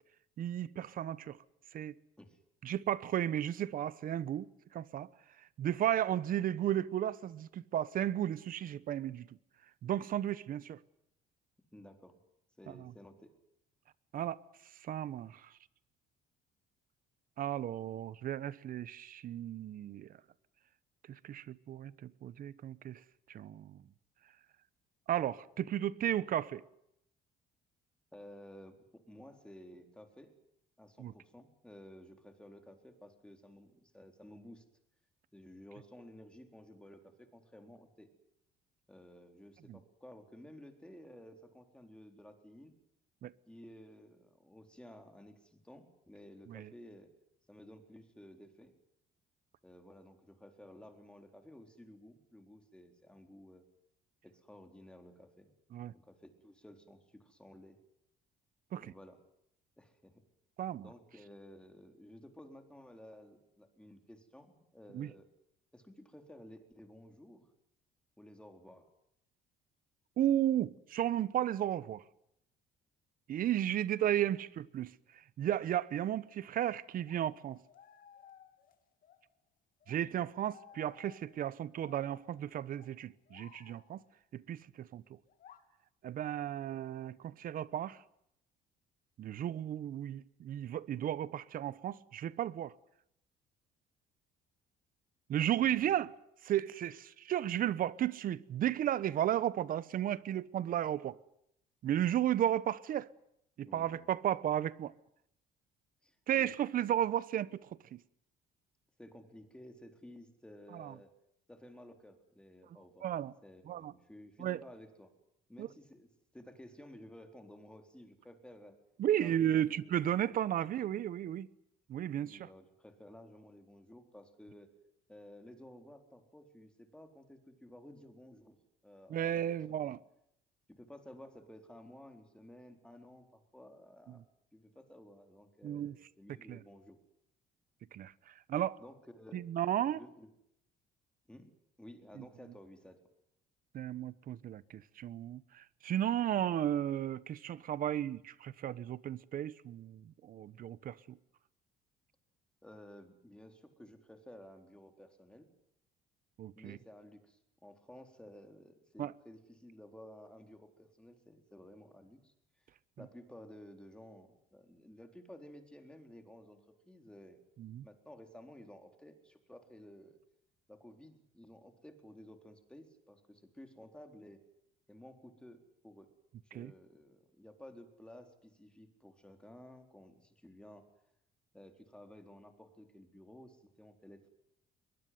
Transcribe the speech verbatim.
Il perd sa nature. C'est, j'ai pas trop aimé, je sais pas, c'est un goût, c'est comme ça. Des fois, on dit les goûts et les couleurs, ça se discute pas. C'est un goût, les sushis, j'ai pas aimé du tout. Donc, sandwich, bien sûr. D'accord, c'est Voilà, c'est noté. voilà, ça marche. Alors, je vais réfléchir. Qu'est-ce que je pourrais te poser comme question? Alors, t'es plutôt thé ou café? Euh, pour moi, c'est café à Ok. cent pour cent. Euh, je préfère le café parce que ça me, ça, ça me booste. Je, je Ok. ressens l'énergie quand je bois le café, contrairement au thé. Euh, je ne sais pas Mhm. pourquoi, alors que même le thé, euh, ça contient de, de la théine, Mais, qui est euh, aussi un, un excitant, mais le oui. café, euh, ça me donne plus euh, d'effet. Euh, voilà, donc je préfère largement le café, aussi le goût. Le goût, c'est, c'est un goût euh, extraordinaire, le café. Ouais. Le café tout seul, sans sucre, sans lait. Ok. Voilà. Ça Donc, marche. euh, je te pose maintenant la- la- une question. Oui. Euh, est-ce que tu préfères les, les bonjours ou les au revoir? Ouh, surnomme pas les au revoir. Et je vais détailler un petit peu plus. Il y a, il y a, il y a mon petit frère qui vit en France. J'ai été en France, puis après, c'était à son tour d'aller en France, de faire des études. J'ai étudié en France, et puis c'était son tour. Eh ben, quand il repart, le jour où il, il va- il doit repartir en France, je vais pas le voir. Le jour où il vient, c'est c'est sûr que je vais le voir tout de suite. Dès qu'il arrive à l'aéroport, d'ailleurs, c'est moi qui le prends de l'aéroport. Mais le jour où il doit repartir, il part avec Oui, papa, pas avec moi. Tu sais, je trouve que les au revoir, c'est un peu trop triste. c'est compliqué, c'est triste, Voilà, euh, ça fait mal au cœur, les au revoir. voilà, C'est, voilà. je suis, je suis Ouais. d'accord avec toi. Même si c'est c'est ta question, mais je vais répondre moi aussi. Je préfère euh, Oui, largement euh, les tu peux bonjours. donner ton avis, oui, oui, oui. Oui, bien sûr. Voilà, je préfère largement les bonjours parce que euh, les au revoir, parfois, tu ne sais pas quand est-ce que tu vas redire bonjour euh, à la Mais personne. voilà. Tu peux pas savoir, ça peut être un mois, une semaine, un an, parfois, euh, tu peux pas savoir. Donc, euh, Mm, c'est C'est mieux les clair, bonjours. c'est clair. Alors, Donc, euh, je, sinon, Hmm oui, ah, donc c'est à toi, oui, c'est à toi. c'est à moi de poser la question. Sinon, euh, question travail, tu préfères des open space ou au bureau perso? Euh, bien sûr que je préfère un bureau personnel, Ok. mais c'est un luxe. En France, euh, Ouais. c'est très difficile d'avoir un, un bureau personnel, c'est c'est vraiment un luxe. La plupart de, de gens, la plupart des métiers, même les grandes entreprises, euh, Mhm. maintenant, récemment, ils ont opté, surtout après le, la Covid, ils ont opté pour des open space parce que c'est plus rentable et, et moins coûteux pour eux. Ok. Je- Il n'y a pas de place spécifique pour chacun. Quand, si tu viens, euh, tu travailles dans n'importe quel bureau, si tu es en télétravail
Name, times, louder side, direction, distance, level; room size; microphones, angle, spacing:
voice 1, 0.4-1.4 1.7-1.9 2.6-4.5 4.7-5.1 5.6-9.3 9.8-10.8 12.8-12.9 14.1-14.4 14.8-15.5 17.4-20.1 21.1-23.0 23.3-23.8 25.1-26.6 31.0-31.1 39.7-39.8 43.2-43.3 46.5-46.7 55.7-55.9 58.7-58.9 60.6-60.9 64.9-65.1 70.2-72.0 73.3-74.9 75.4-77.6 79.9-84.0 84.3-85.0 86.0-88.0 89.2-92.7 95.3-96.1 96.4-101.2 101.8-103.1 103.6-104.9 106.3-108.0 110.7-110.9 113.0-113.3 113.7-113.9 114.4-114.6 115.6-115.7 119.0-121.5 121.9-122.5 129.1-130.0 134.1-134.2 135.6-136.0 136.5-136.6 137.9-138.8 139.3-140.0 142.2-142.3 143.7-151.2 156.4-156.8 159.0-159.1 167.6-167.9 176.5-176.7, right 11 dB, 55° right, 1.0 m, -34 dB
voice 2, 11.7-12.2 12.6-13.3 28.1-30.3 30.8-34.6 35.3-38.1 38.9-42.7 43.5-47.1 47.5-48.7 49.6-53.6 54.2-55.5 55.9-57.8 58.8-59.2 59.8-60.2 60.8-65.3 65.7-67.5 68.2-68.9 79.9-80.2 95.6-96.1 103.6-104.0 106.0-106.5 109.0-111.1 111.5-113.1 113.4-115.1 115.5-118.8 119.2-120.3 122.2-124.7 125.1-128.6 128.8-130.0 130.7-134.2 134.5-137.0 138.8-140.3 141.3-141.5 141.8-143.0 152.6-155.5 156.6-162.3 163.0-166.6 166.9-167.4 167.8-170.2 170.7-174.4 174.9-176.1 176.4-180.8 181.5-184.3, left 1 dB, 5° left, 4.0 m, -55 dB
sound 1, 76.4-76.5 77.0-79.3 79.8-84.1 85.2-85.6, left 9 dB, 55° left, 2.5 m, -60 dB
22.5 x 20.5 x 9.6 m
cardioid pair, 110°, 17 cm